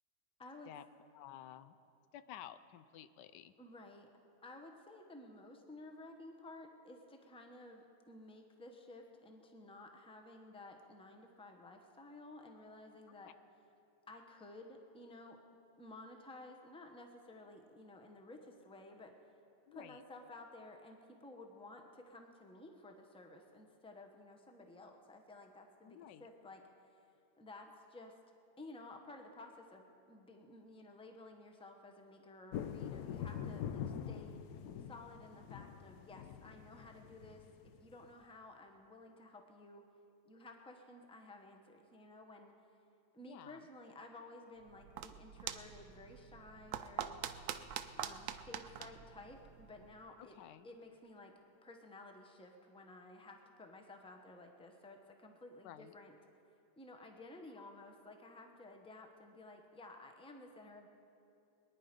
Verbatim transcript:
I would step, s uh, step out completely. Right. I would say the most nerve-wracking part is to kind of make the shift into not having that nine to five lifestyle and realizing that Okay. I could, you know, monetize, not necessarily, you know, in the richest way, but put Right. myself out there and people would want to come to me for the service instead of, you know, somebody else. I feel like that's the biggest Right. shift. Like, that's just, you know, a part of the process of, be, you know, labeling yourself as a maker or a creator. You have to like stay solid in the fact of, yes, I know how to do this. If you don't know how, I'm willing to help you. You have questions, I have answers. You know, when me Yeah. personally, I've always been like the introverted, very shy, very um, stage fright type, but now it Okay. it makes me like personality shift when I have to put myself out there like this. So it's a completely Right. different, you know, identity almost. Like I have to adapt and be like, yeah, I am the center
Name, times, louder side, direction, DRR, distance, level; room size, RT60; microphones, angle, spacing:
voice 1, 0.4-0.7 3.6-4.1 4.4-13.3 14.1-15.4 15.8-19.1 19.7-26.6 27.4-28.2 28.6-39.8 40.2-42.5 43.1-47.3 47.9-50.4 50.6-51.3 51.6-56.2 56.8-60.9, left 2 dB, 5° left, 3 dB, 0.8 m, -54 dB
voice 2, 1.1-1.7 2.1-3.5 13.1-13.2 19.7-20.0 25.8-26.3 43.2-43.7 50.2-50.7 55.6-55.9, left 11 dB, 90° left, 13 dB, 1.2 m, -53 dB
sound 1, 32.5-37.9, left 8 dB, 70° left, 1.0 m, -44 dB
sound 2, 44.6-50.0, right 9 dB, 65° right, 0.8 m, -45 dB
22.5 x 10.0 x 5.2 m, 2.7 s
omnidirectional pair, 1.8 m